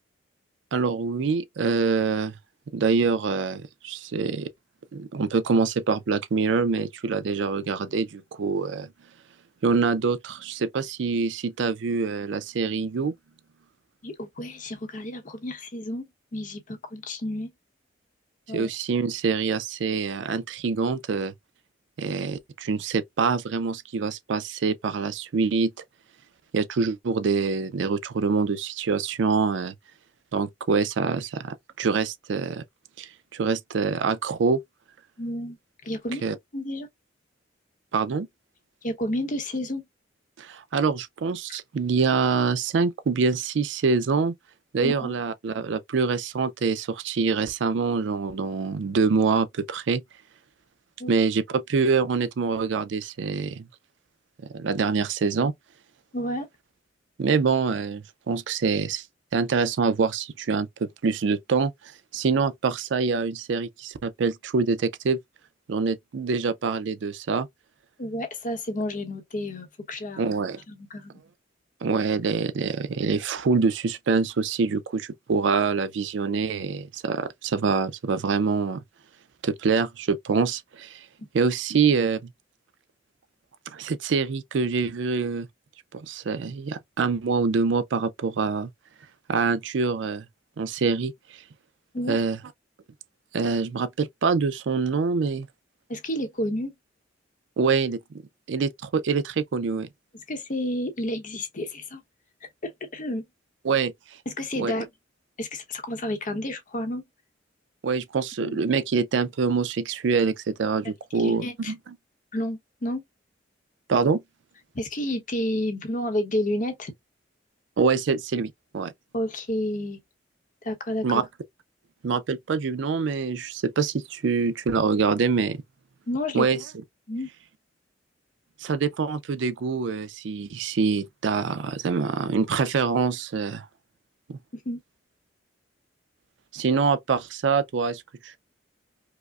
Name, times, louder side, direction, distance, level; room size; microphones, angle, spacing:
voice 1, 0.7-2.3 2.7-4.5 4.9-8.9 9.6-13.1 18.5-21.3 22.0-25.7 26.5-29.7 30.3-32.6 33.0-34.6 36.2-36.4 37.9-38.3 40.4-44.3 44.7-50.0 51.1-53.7 54.5-55.5 57.2-59.0 59.3-61.7 62.1-65.2 65.7-67.5 70.2-70.6 71.8-78.8 79.4-81.0 81.3-82.3 83.7-85.5 85.9-88.7 89.3-90.3 90.6-91.1 92.1-92.4 93.3-95.5 97.6-98.0 98.5-99.9 103.6-103.9 104.6-104.7 107.8-111.8 113.9-114.2 117.8-118.9 121.0-121.2 122.0-125.6 126.3-126.6 128.6-133.7 134.3-134.4 136.5-138.4, right 5 dB, 70° right, 0.4 m, -25 dB
voice 2, 14.0-16.1 16.3-17.5 18.5-18.7 35.2-35.6 35.8-36.2 36.5-36.9 38.8-39.8 44.8-45.1 51.0-51.1 56.1-56.5 68.0-70.3 70.7-71.1 81.2-81.3 91.9-92.2 95.9-96.7 100.3-102.0 102.6-103.2 104.3-104.9 105.4-107.0 108.4-108.6 111.1-111.7 112.3-113.0 114.7-116.9 119.1-120.0 120.6-121.1 126.1-126.5 127.1-127.3 134.7-134.8, left 1 dB, 45° left, 0.8 m, -30 dB
4.9 x 2.1 x 2.3 m
head